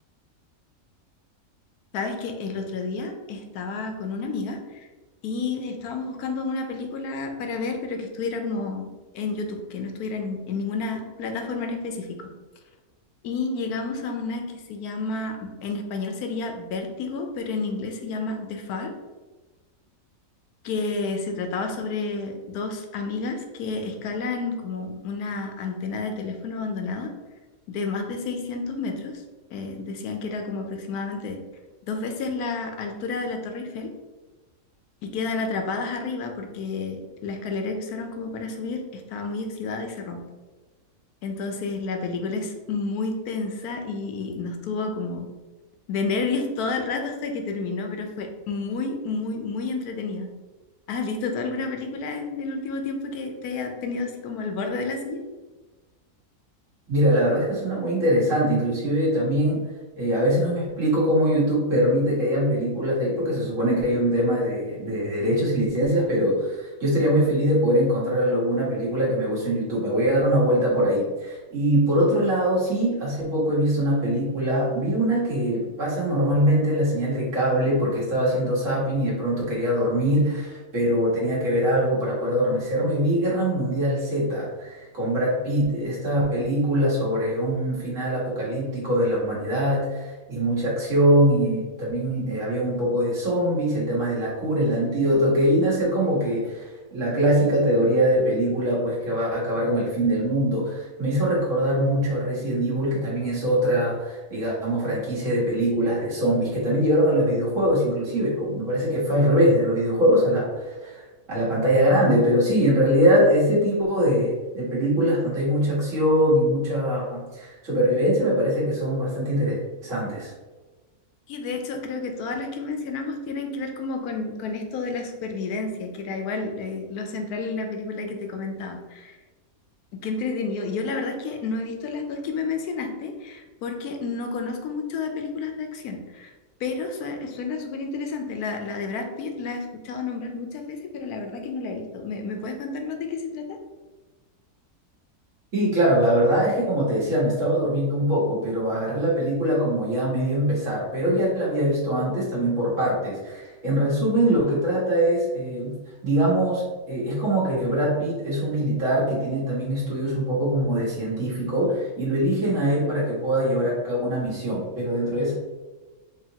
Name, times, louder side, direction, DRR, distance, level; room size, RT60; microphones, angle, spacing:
voice 1, 1.9-4.9 5.2-8.9 9.1-12.3 13.2-18.9 20.6-27.1 27.7-29.2 29.5-31.4 31.9-33.9 35.0-40.2 41.2-45.3 45.9-50.3 50.9-55.2 121.3-129.2 129.9-136.3 136.6-143.6, left 4 dB, 90° left, 4 dB, 1.2 m, -30 dB
voice 2, 56.9-59.7 60.0-120.3 145.5-155.8 156.0-165.3, equal, 60° right, -7 dB, 1.8 m, -23 dB
4.8 x 2.9 x 2.8 m, 1.2 s
omnidirectional pair, 1.6 m